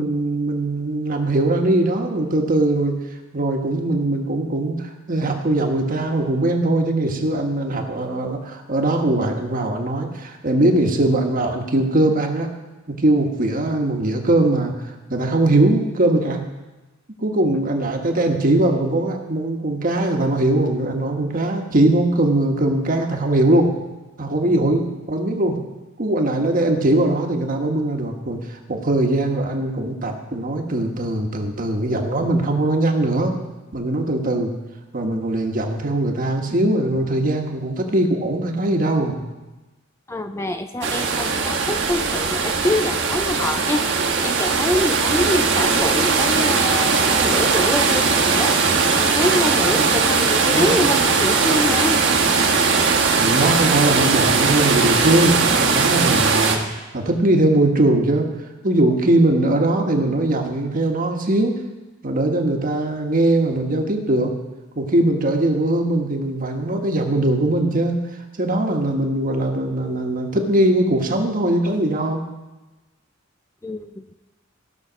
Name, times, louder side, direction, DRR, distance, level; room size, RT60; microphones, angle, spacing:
voice 1, 0.0-3.0 3.3-12.5 12.9-14.8 15.1-16.5 17.2-23.7 24.2-25.6 26.0-33.4 33.7-34.5 34.9-39.2 50.5-50.9 53.1-58.3 58.6-61.6 62.0-64.4 64.7-68.0 68.4-72.2, right 1 dB, 45° right, 3 dB, 1.4 m, -20 dB
voice 2, 24.4-24.7 40.1-43.8 44.2-48.6 49.0-52.0 73.6-74.0, left 1 dB, 15° left, 8 dB, 0.4 m, -25 dB
sound 1, 40.8-56.6, right 4 dB, 60° right, 1.4 m, -19 dB
16.0 x 5.9 x 6.2 m, 1.1 s
head